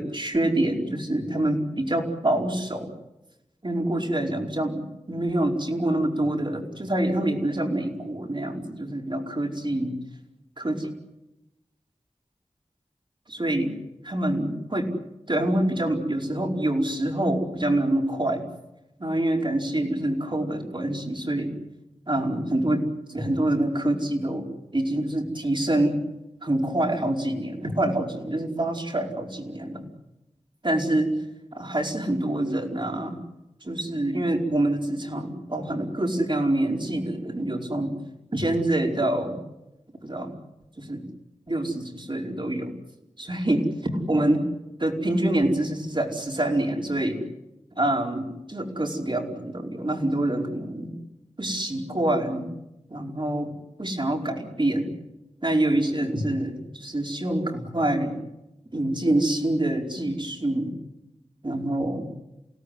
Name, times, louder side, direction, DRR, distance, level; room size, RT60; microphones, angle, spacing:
voice 1, 0.0-2.9 3.6-10.0 10.6-10.9 13.3-13.7 14.0-14.9 15.3-18.4 19.0-21.5 22.1-24.5 24.7-26.0 26.4-29.9 30.6-31.1 31.5-33.2 33.6-37.9 38.3-39.4 40.0-40.3 40.8-41.1 41.5-42.7 43.2-44.4 44.8-47.2 47.8-50.9 51.4-52.5 52.9-53.5 53.8-54.9 55.4-58.2 58.7-60.7 61.4-62.1, right 1 dB, 40° right, 1 dB, 4.9 m, -26 dB
29.0 x 18.0 x 9.6 m, 0.93 s
wide cardioid pair, 50°, 12 cm